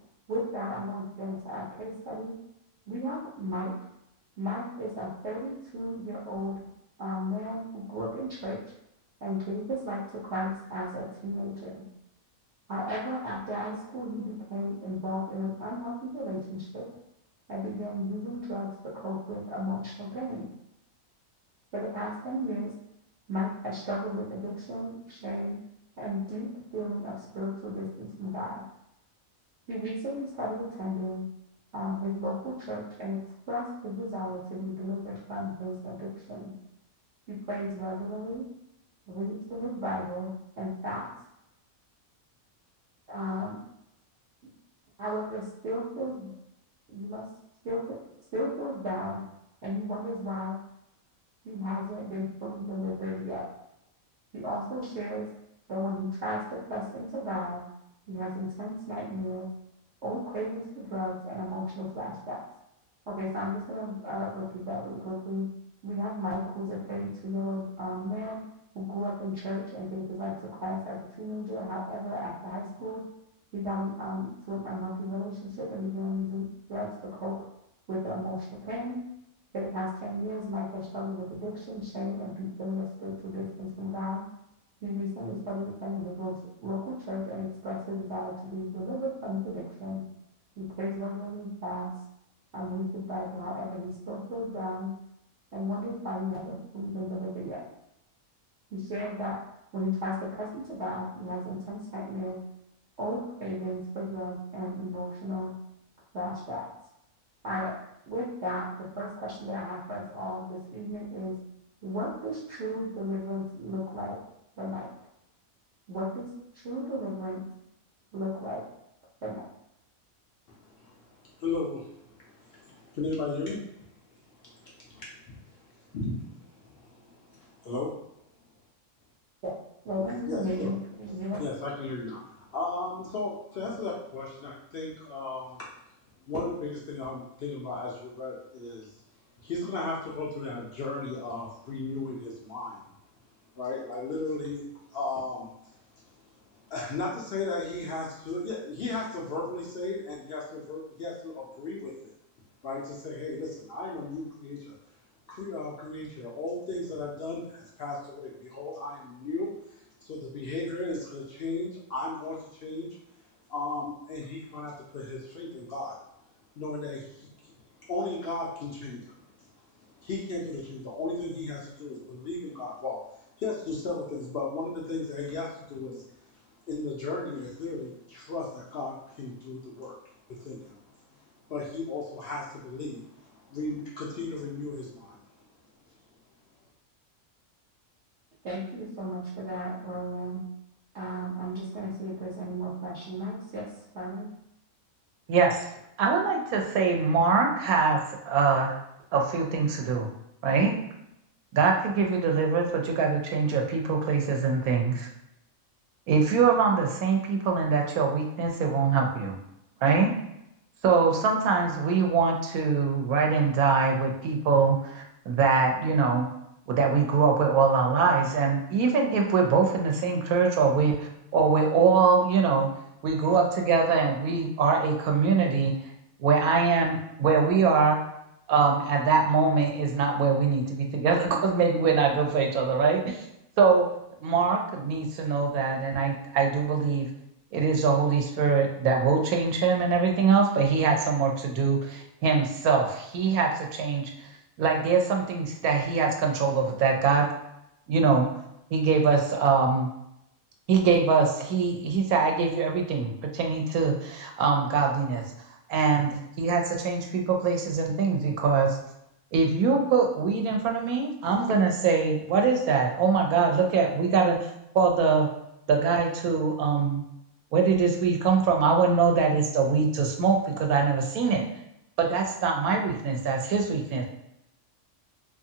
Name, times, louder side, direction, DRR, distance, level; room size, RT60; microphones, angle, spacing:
voice 1, 0.3-2.4 2.9-3.7 4.4-6.6 7.0-8.6 9.2-11.9 12.7-16.9 17.5-20.5 21.7-22.7 23.3-25.6 26.0-28.6 29.7-31.2 31.7-36.5 37.3-38.4 39.1-41.1 43.1-43.6 44.4-44.5 45.0-46.3 46.9-47.3 47.6-48.0 48.3-49.2 49.6-50.6 51.4-53.4 54.3-55.3 55.7-57.6 58.1-59.5 60.0-62.4 63.1-65.5 65.8-68.4 68.7-73.0 73.5-77.4 77.9-79.0 79.5-84.3 84.8-86.4 86.6-90.0 90.6-91.9 92.5-94.9 95.5-97.6 98.7-99.4 99.7-102.4 103.0-105.5 106.1-106.7 107.4-107.7 108.1-111.4 111.8-114.2 114.6-114.9 115.9-116.3 116.6-117.4 118.1-118.6 119.2-119.4 129.4-129.5 129.8-131.4 188.4-190.4 190.9-194.3, left 1 dB, 60° right, -6 dB, 0.9 m, -34 dB
voice 2, 120.5-123.6 124.4-125.6 125.9-127.9 130.3-130.7 131.4-135.6 136.3-139.0 139.4-142.9 143.6-145.7 146.7-152.1 152.6-154.7 155.3-163.0 163.5-166.0 166.6-167.5 167.9-169.5 169.7-176.0 176.7-179.9 180.3-180.8 181.5-185.2, left 3 dB, 65° left, -4 dB, 0.6 m, -36 dB
voice 3, 195.3-195.7 196.0-198.8 199.1-200.1 200.4-200.8 201.5-205.1 206.1-209.4 209.8-210.1 210.8-216.3 216.7-222.7 223.0-225.7 226.2-228.0 228.5-233.3 233.6-233.9 234.2-237.1 237.5-244.1 244.6-247.3 247.9-248.3 248.7-249.9 250.7-255.2 255.7-258.8 259.3-264.5 264.7-265.3 265.7-267.0 267.5-271.4 272.0-274.1, right 5 dB, 85° right, 2 dB, 1.0 m, -23 dB
2.6 x 2.4 x 2.7 m, 0.81 s
omnidirectional pair, 1.5 m